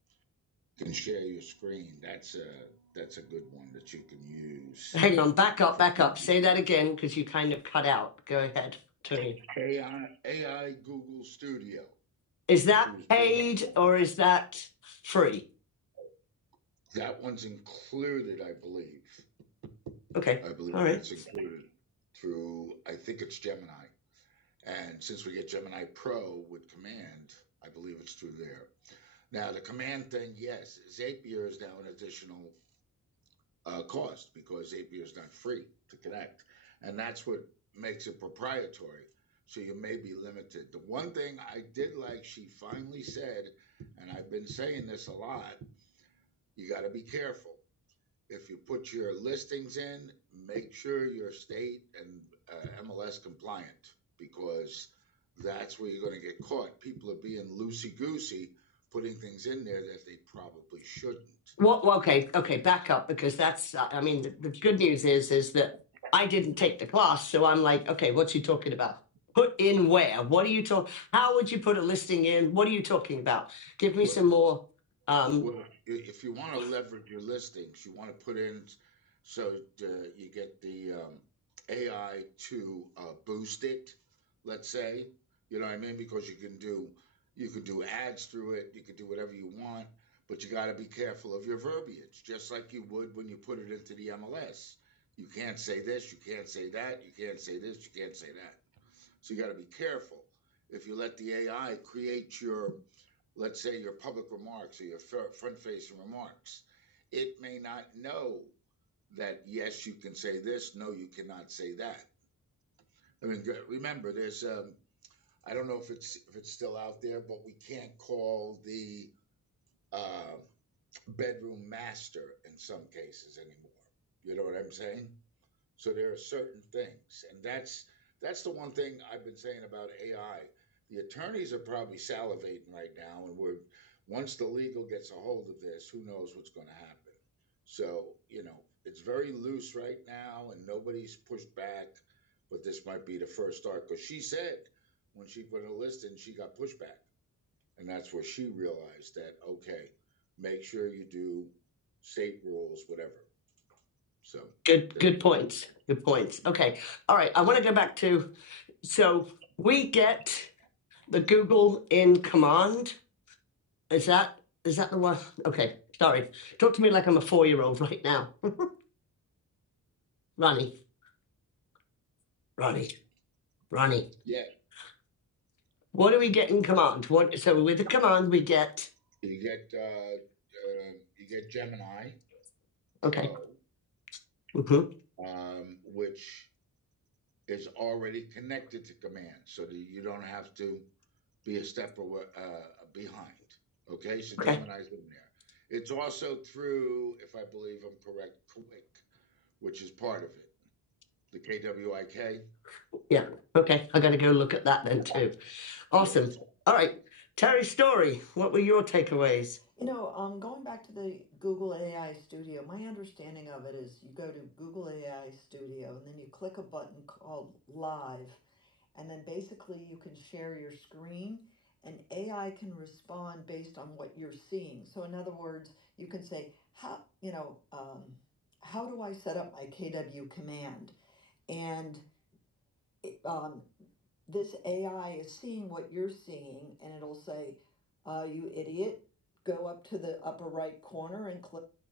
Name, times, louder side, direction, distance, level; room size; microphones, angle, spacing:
voice 1, 0.8-5.0 6.0-6.5 9.0-11.9 12.8-13.8 14.3-14.4 16.0-16.1 16.9-19.2 19.9-20.0 20.4-21.7 22.1-23.9 24.6-32.5 33.6-37.4 37.7-39.1 39.5-43.7 43.9-45.6 46.0-46.1 46.6-47.6 48.3-53.9 54.2-54.9 55.4-58.5 58.9-61.2 61.5-61.6 64.1-64.2 66.0-66.1 66.6-66.7 74.0-74.2 75.4-78.8 79.2-81.2 81.7-83.9 84.4-85.1 85.5-86.9 87.4-89.9 90.3-94.7 95.2-98.5 98.9-100.2 100.7-103.1 103.4-106.6 107.1-108.5 109.1-112.0 113.2-114.8 115.4-119.1 119.9-120.4 120.9-123.7 124.2-125.1 125.8-127.8 128.2-130.5 130.9-136.9 137.7-141.9 142.5-144.6 145.1-147.0 147.8-149.9 150.4-151.5 152.0-153.2 154.2-154.5 154.9-155.2 174.3-174.5 177.9-178.0 179.2-180.2 180.5-182.1 183.0-183.5 185.2-186.5 187.5-190.8 191.5-193.3 193.9-198.8 199.6-200.5 201.3-202.5 205.1-205.2 206.0-206.2, right 5 dB, 85° right, 1.0 m, -39 dB
voice 2, 4.9-8.7 9.0-9.3 12.5-14.7 15.0-15.4 20.2-20.4 20.7-21.0 61.6-65.7 66.1-68.9 69.3-74.5 75.1-75.4 154.6-155.7 156.0-159.2 159.6-160.5 161.1-163.0 163.9-164.3 164.6-165.7 166.0-168.3 170.4-170.7 172.6-172.9 173.7-174.0 175.9-178.9 183.0-183.1 184.5-184.9 194.4-194.6 203.1-205.3 205.6-206.3 206.7-206.9 207.4-209.6, left 5 dB, 60° left, 1.0 m, -25 dB
voice 3, 209.8-218.7 218.9-221.4 221.8-228.1 228.6-232.0 233.0-233.9 234.3-237.5 238.0-239.0 239.4-241.6, left 1 dB, 10° left, 1.4 m, -41 dB
10.5 x 5.7 x 2.8 m
wide cardioid pair, 175°, 35 cm